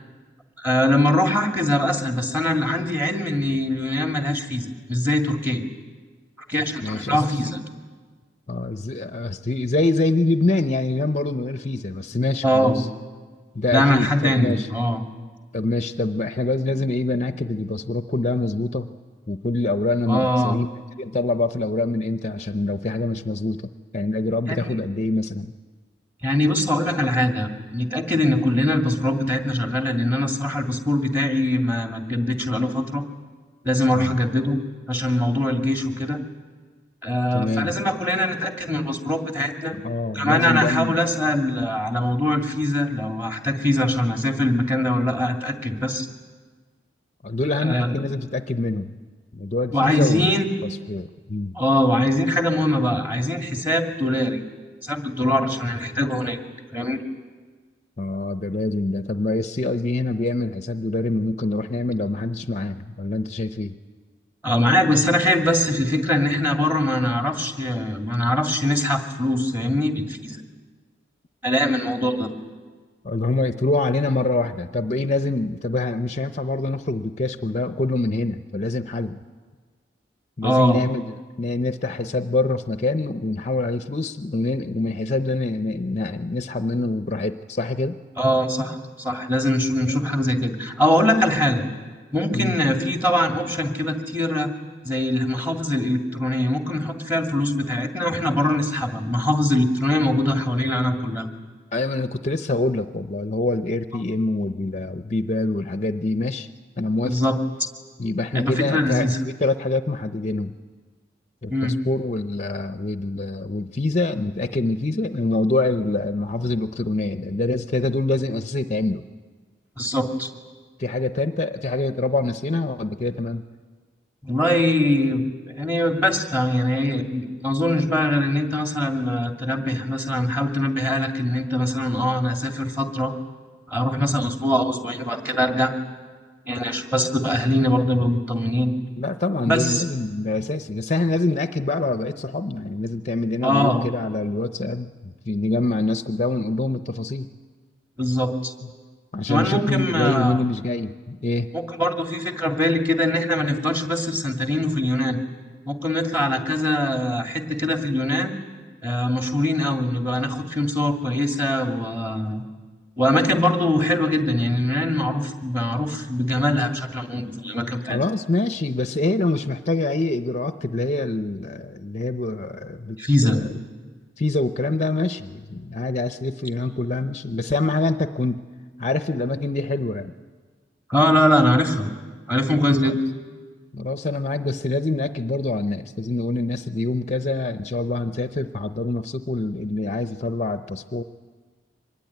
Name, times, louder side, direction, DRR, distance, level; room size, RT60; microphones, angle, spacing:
voice 1, 0.6-5.6 6.5-7.6 12.4-12.9 13.7-15.0 20.1-20.6 24.5-24.8 26.2-33.0 33.6-34.6 34.9-36.2 37.0-39.7 40.1-46.1 47.5-48.0 49.7-50.5 51.6-54.4 54.8-56.4 56.7-57.0 64.4-70.4 71.4-72.3 80.4-80.8 88.2-91.6 92.1-94.5 94.8-101.3 107.0-107.4 108.3-109.2 111.5-111.8 119.8-120.3 124.2-133.1 133.7-135.7 136.5-138.7 139.5-139.8 143.4-143.9 148.0-148.5 149.3-150.4 151.5-155.2 155.7-158.3 158.8-162.4 163.0-168.0 173.0-173.4 180.9-181.9 182.3-183.0, left 1 dB, 10° right, 3 dB, 2.0 m, -22 dB
voice 2, 6.8-7.5 8.5-12.9 13.5-14.7 15.5-18.9 19.3-20.7 21.0-25.5 33.9-34.1 37.3-37.7 39.7-41.0 47.2-49.0 49.3-50.4 50.6-51.5 58.0-63.7 73.0-79.2 80.4-88.0 92.3-92.6 101.7-106.5 106.8-107.2 108.0-110.5 111.4-119.0 120.8-123.4 139.0-147.3 149.1-151.5 167.9-173.0 173.2-173.5 174.2-178.4 178.8-180.1 182.8-182.9 183.7-191.0, left 2 dB, 40° left, 9 dB, 0.7 m, -25 dB
24.5 x 21.0 x 9.4 m, 1.5 s
head